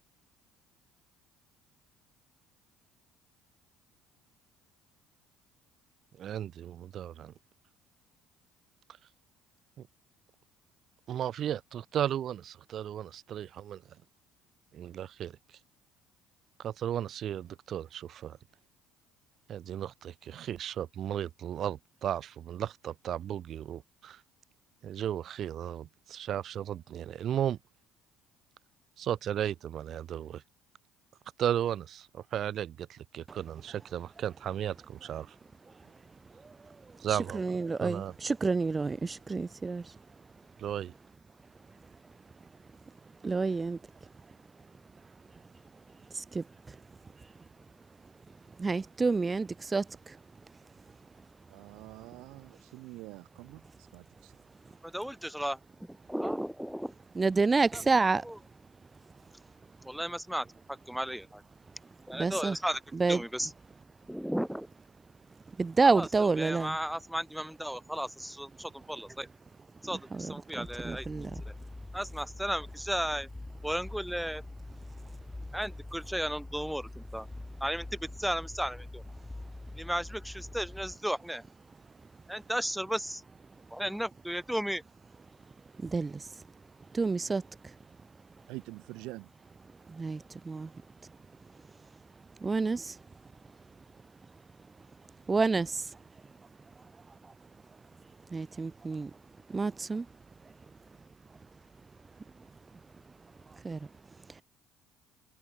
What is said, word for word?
عندي مداولة. ما فيها تختاروا ونس، اختاروا ونس تريحوا منها من لا خيرك. خاطر ونس هي الدكتور نشوفها هذه نقطة أخي الشاب مريض الأرض تعرفوا من اللخطة بتاع بوقي و جو أخير شافش ردني يعني. المهم صوت علي تمام يا دوي اختاروا ونس روحي عليك قلت لك يا كونان شكله محكمة حامياتكم مش عارف. شكرا يا لؤي شكرا يا لؤي شكرا يا سراج. لؤي لؤي عندك سكيب. هاي تومي عندك صوتك. آه شنو يا قمر ما دولتش راه ناديناك ساعة والله ما سمعت حقكم علي يعني بس سمعتك تومي بس بتداول تو ولا لا؟ ما اسمع عندي ما منداول خلاص الصوت مخلص. طيب صوتك بس مو في على اي اسمع سلامك جاي ولا نقول عندك كل شيء انا نضم امورك انت يعني من تبي تسالم استعلم يدوم اللي ما عجبكش الستيج نزلوه احنا انت اشر بس احنا ننفذوا يا تومي. دلس تومي صوتك. هيثم فرجان. هيثم واحد. ونس ونس هيثم اثنين. معتصم خير.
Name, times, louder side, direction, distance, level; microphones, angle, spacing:
voice 1, 6.2-7.3 9.8-9.9 11.1-13.8 14.7-15.4 16.6-18.4 19.5-24.2 24.8-27.6 29.0-30.4 31.4-35.3 37.0-37.4 37.8-38.1 40.6-40.9, right 10 dB, 55° right, 1.0 m, -35 dB
voice 2, 36.3-37.0 37.3-40.0 43.2-43.8 45.3-45.4 46.1-46.8 47.2-47.3 48.5-50.2 57.2-58.3 62.1-62.6 62.9-63.2 65.6-66.8 70.1-71.4 75.0-75.1 85.8-86.4 86.9-87.8 88.4-88.5 89.9-90.7 91.0-91.2 91.8-91.9 92.4-93.0 95.3-96.3 96.8-96.9 98.3-99.1 99.5-100.0 103.5-103.9 104.3-104.4, right 4 dB, 25° right, 0.7 m, -30 dB
voice 3, 51.5-54.4 88.5-89.3, right 22 dB, 75° right, 1.9 m, -46 dB
voice 4, 54.8-56.9 57.7-57.8 58.2-58.4 59.8-60.5 60.9-61.4 62.1-62.8 63.1-63.5 64.1-64.7 65.8-69.3 69.8-71.5 71.9-73.3 73.6-74.4 75.5-77.3 77.6-79.0 79.7-81.4 82.3-83.2 83.7-84.8, equal, ahead, 1.0 m, -35 dB
sound 1, 70.6-80.9, left 2 dB, 15° left, 1.4 m, -45 dB
hypercardioid pair, 65°, 0 cm